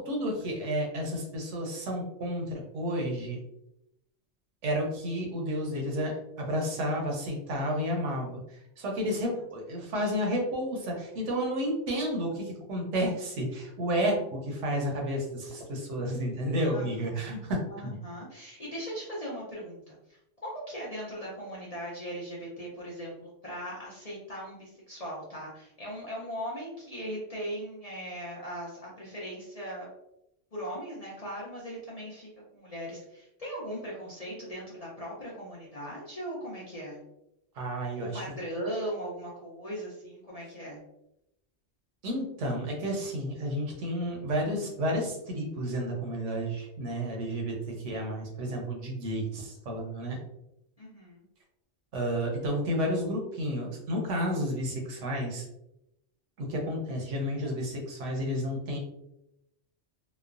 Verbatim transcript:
Tudo que, eh, essas pessoas são contra hoje, era o que o Deus deles a abraçava, aceitava e amava. Só que eles repu fazem a repulsa, então eu não entendo o que que acontece, o eco que faz na cabeça dessas pessoas, entendeu, amiga? Aham, aham. E deixa eu te fazer uma pergunta, como que é dentro da comunidade LGBT, por exemplo, pra aceitar um bissexual, tá? É um é um homem que ele tem, eh, as a preferência por homens, né, claro, mas ele também fica com mulheres. Tem algum preconceito dentro da própria comunidade ou como é que é? Ah, eu Algum acho que padrão, alguma coisa assim, como é que é? Então, é que assim, a gente tem um várias várias tribos dentro da comunidade, né, LGBTQIA+, por exemplo, de gays falando, né. Uhum. Hã, então tem vários grupinhos. No caso, os bissexuais, o que acontece? Geralmente os bissexuais eles não têm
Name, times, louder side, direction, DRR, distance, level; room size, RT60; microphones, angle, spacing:
voice 1, 0.0-3.4 4.6-18.0 37.6-38.2 42.0-50.2 51.9-55.4 56.4-58.8, equal, 70° right, 0 dB, 1.0 m, -31 dB
voice 2, 9.8-10.1 16.7-17.3 17.7-29.9 30.5-37.0 37.9-40.8 50.8-51.2, equal, 45° left, -6 dB, 0.5 m, -39 dB
3.0 x 2.0 x 2.4 m, 0.83 s
omnidirectional pair, 1.3 m